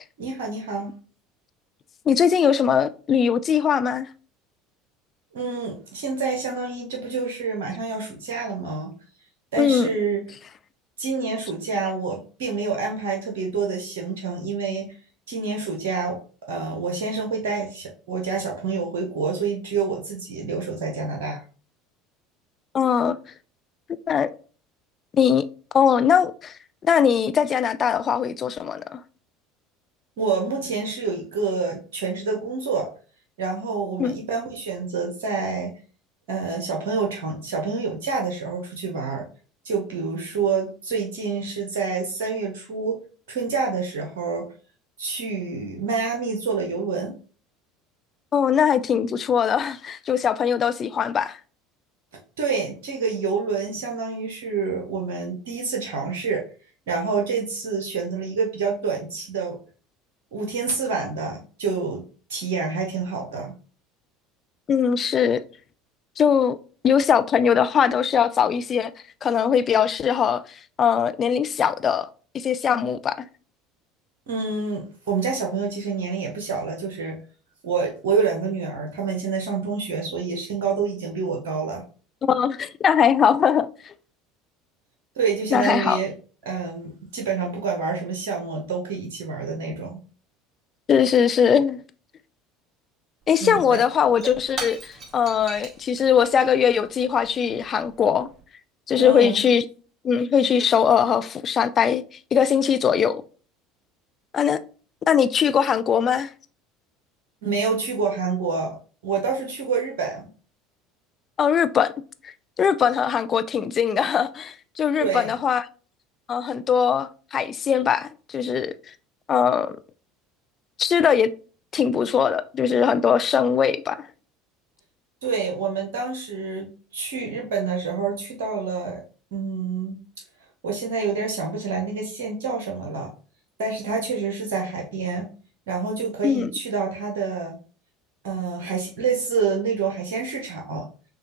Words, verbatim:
你好，你好。你最近有什么旅游计划吗？嗯，现在相当于这不就是马上要暑假了吗？但嗯，是今年暑假我并没有安排特别多的行程，因为今年暑假，呃，我先生会带小我家小朋友回国，所以只有我自己留守在加拿大。哦，那你哦，那那你在加拿大的话会做什么呢？我目前是有一个全职的工作，然后我们一嗯般会选择在呃小朋友长小朋友有假的时候出去玩儿。就比如说最近是在三月初春假的时候去迈阿密坐了游轮。哦，那还挺不错的，就小朋友都喜欢吧？对，这个游轮相当于是我们第一次尝试，然后这次选择了一个比较短期的五天四晚的，就体验还挺好的。嗯，是，就有小朋友的话，都是要找一些可能会比较适合呃年龄小的一些项目吧。嗯，我们家小朋友其实年龄也不小了，就是我我有两个女儿，她们现在上中学，所以身高都已经比我高了。哦，那还好，对，就相那当于还好，嗯，基本上不管玩什么项目都可以一起玩的那种。是是是。诶，像嗯，那我的话，我就是呃，其实我下个月有计划去韩国，就是会嗯，去，嗯，会去首尔和釜山待一个星期左右。啊，那那你去过韩国吗？没有去过韩国，我倒是去过日本。哦，日本，日本和韩国挺近的。就日本的对，话，呃，很多海鲜吧，就是呃，吃的也挺不错的，就是很多生味吧。对，我们当时去日本的时候去到了，嗯，我现在有点儿想不起来那个县叫什么了，但是它确实是在海边，然后就可以嗯去到它的，嗯、海鲜类似那种海鲜市场，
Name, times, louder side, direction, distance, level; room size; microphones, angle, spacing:
voice 1, 0.2-0.9 5.3-8.9 9.5-10.2 11.0-14.9 15.3-16.2 16.5-21.4 30.2-32.9 33.4-35.8 36.3-39.3 39.6-43.0 43.3-44.5 45.0-47.2 52.4-56.5 56.9-59.6 60.3-63.5 74.3-77.2 77.6-81.8 85.2-86.1 86.4-90.0 93.4-93.8 98.9-99.4 107.4-108.8 109.0-110.3 115.0-115.3 125.2-129.0 129.3-130.0 130.6-133.1 133.6-135.3 135.7-137.6 138.2-140.9, right 5 dB, 70° right, 0.9 m, -27 dB
voice 2, 2.1-4.1 9.6-9.9 22.7-23.2 24.1-24.3 25.1-25.4 25.7-26.6 26.8-29.0 34.0-34.1 48.3-51.4 64.7-65.4 66.2-66.6 66.8-68.9 69.2-72.1 72.3-73.3 82.2-83.9 85.5-86.0 90.9-91.8 93.3-98.3 98.9-99.6 100.0-102.0 102.3-103.2 104.3-104.6 105.1-106.3 111.4-111.9 112.2-115.6 116.3-118.7 119.3-119.8 120.8-121.3 121.7-124.0 136.2-136.5, left 7 dB, 40° left, 0.4 m, -21 dB
Shatter / Crushing, 93.2-93.3 93.5-98.4, right 3 dB, 35° right, 2.3 m, -40 dB
6.3 x 2.4 x 2.9 m
hypercardioid pair, 70°, 0 cm